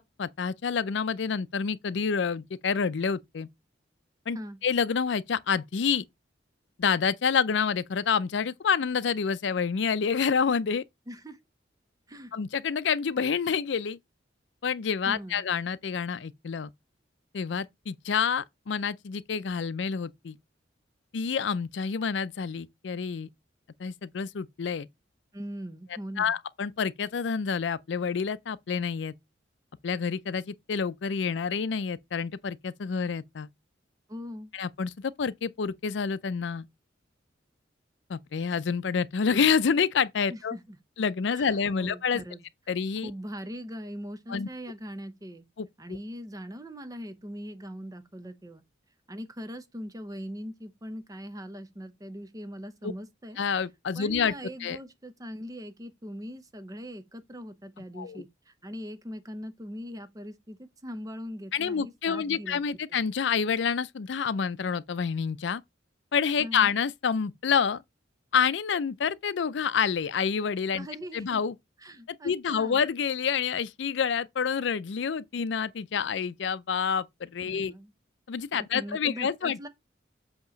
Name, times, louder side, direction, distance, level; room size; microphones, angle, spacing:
voice 1, 0.0-3.5 4.3-6.0 6.8-10.8 12.3-14.0 14.6-16.7 17.3-20.4 21.1-23.3 23.8-24.9 26.2-29.1 29.8-33.5 34.5-36.7 38.1-40.5 41.0-42.2 42.7-43.1 44.3-44.5 45.6-45.7 52.8-52.9 53.4-54.3 54.6-54.8 58.0-58.2 61.5-65.6 66.1-67.8 68.3-70.9 71.1-71.6 72.1-77.7 78.3-79.7, left 6 dB, 65° left, 0.4 m, -28 dB
voice 2, 11.1-11.4 12.1-12.3 15.0-15.4 25.3-26.3 34.1-34.5 40.3-40.8 41.3-42.4 43.0-45.4 45.8-48.6 49.1-53.4 53.9-62.6 62.9-63.0 66.4-66.7 70.8-71.4 71.8-72.8 77.4-77.9 78.5-79.7, equal, 20° right, 0.6 m, -41 dB
8.0 x 2.9 x 5.1 m
head